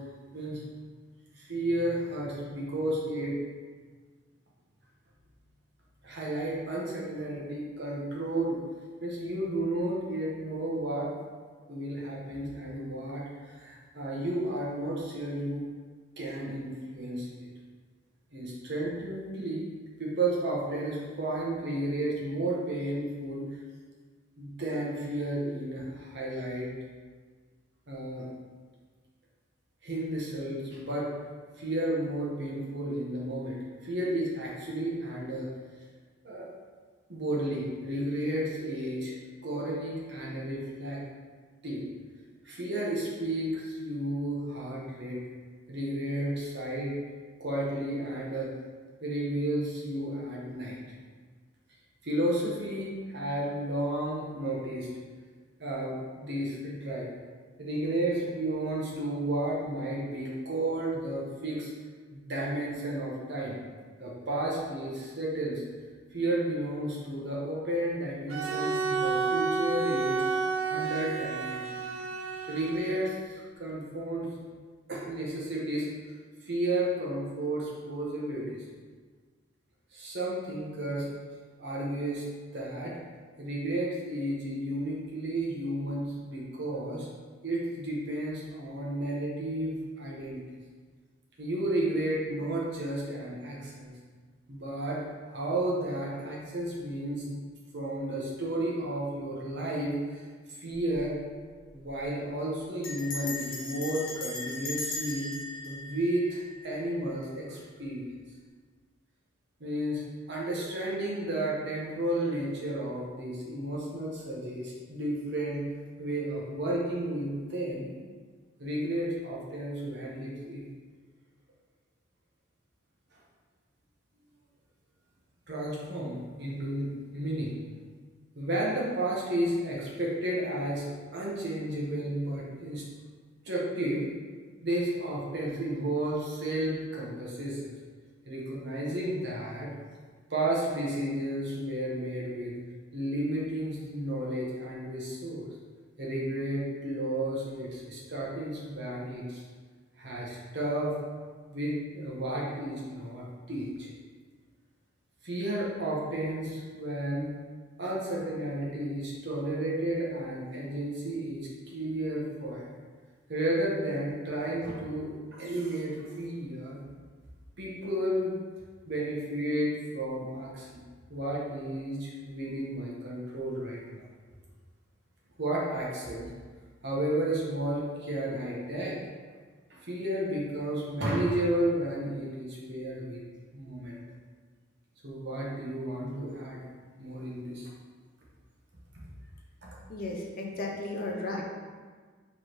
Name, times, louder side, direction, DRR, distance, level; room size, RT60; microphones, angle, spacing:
voice 1, 1.4-3.3 6.0-8.6 9.0-11.1 11.7-13.2 13.5-15.6 16.2-17.5 18.3-19.6 20.0-23.4 24.4-26.7 27.9-28.3 29.8-31.1 31.6-35.5 36.2-36.4 37.1-39.2 39.4-41.0 41.6-41.8 42.4-45.2 45.7-46.9 47.4-48.5 49.0-50.9 52.0-54.9 55.6-57.1 57.6-61.7 62.1-63.6 64.0-65.6 66.1-70.2 70.7-71.7 72.5-74.3 74.9-75.9 76.4-78.6 79.9-81.1 81.6-82.2 82.5-82.9 83.4-87.1 87.4-90.4 91.4-93.9 94.5-97.4 97.7-100.2 100.6-101.2 101.7-105.3 105.6-108.0 109.6-115.6 116.0-117.9 118.6-120.6 125.5-127.5 128.3-132.8 133.4-134.0 134.6-137.7 138.3-139.7 140.3-142.5 142.9-145.5 146.0-149.4 150.0-151.0 151.5-153.9 155.2-157.3 157.8-162.7 163.3-166.8 167.6-168.3 168.8-170.8 171.1-174.0 175.4-176.3 176.8-179.0 179.7-183.2 183.5-184.0 185.0-186.6 187.0-187.7 189.6-189.7, right 1 dB, 55° right, -4 dB, 1.0 m, -32 dB
Bowed string instrument, 68.3-73.3, right 4 dB, 90° right, 0.5 m, -30 dB
Bell, 100.7-101.1 101.3-101.4 101.7-102.0 102.8-106.9, left 3 dB, 80° left, 0.8 m, -38 dB
voice 2, 189.9-191.4, left 2 dB, 45° left, -1 dB, 0.6 m, -34 dB
4.8 x 3.2 x 3.0 m, 1.5 s
head